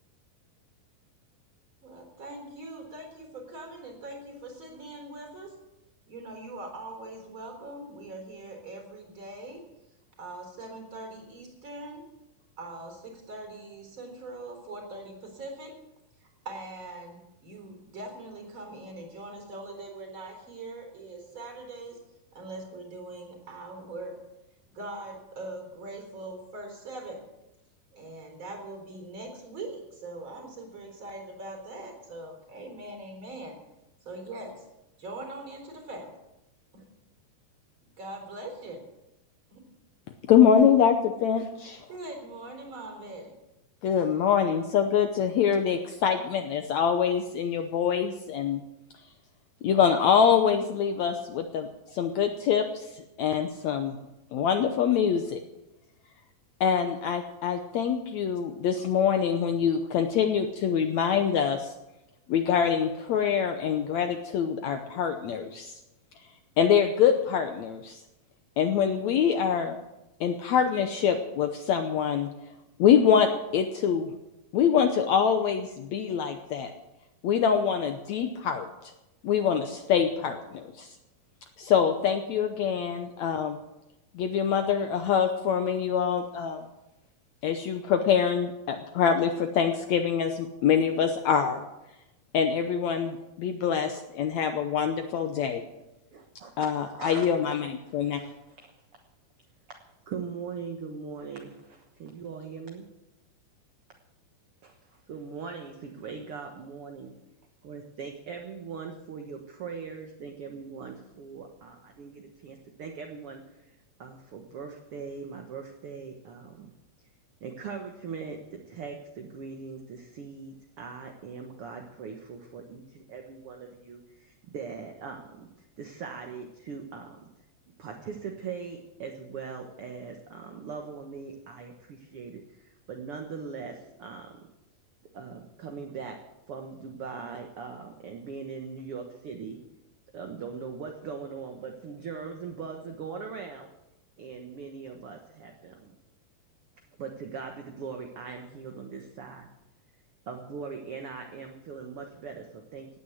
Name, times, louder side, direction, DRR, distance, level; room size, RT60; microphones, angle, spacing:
voice 1, 1.8-5.5 6.1-9.6 10.2-12.0 12.6-15.7 16.2-22.0 22.3-24.1 24.7-27.2 27.9-33.6 34.0-34.7 35.0-36.0 36.7-36.9 38.0-38.8 39.5-39.6 41.9-43.3, right 2 dB, 35° right, 3 dB, 4.7 m, -42 dB
voice 2, 40.3-41.8 43.8-48.6 49.6-54.0 54.3-55.4 56.6-61.7 62.3-65.7 66.6-68.0 68.6-69.8 70.2-72.3 72.8-74.1 74.5-76.7 77.2-78.7 79.2-80.9 81.6-83.6 84.1-86.6 87.4-91.6 92.3-95.6 96.6-98.2, left 7 dB, 70° left, 6 dB, 1.8 m, -25 dB
voice 3, 96.1-97.5 97.9-98.7 99.7-99.8 100.1-102.9 104.6-107.1 107.6-113.6 114.0-116.7 117.4-125.5 125.8-127.3 127.8-134.3 135.1-136.2 136.5-139.6 140.1-143.7 144.2-146.0 147.0-149.5 150.3-153.0, right 5 dB, 55° right, 3 dB, 1.7 m, -40 dB
17.5 x 9.2 x 8.0 m, 0.95 s
omnidirectional pair, 3.9 m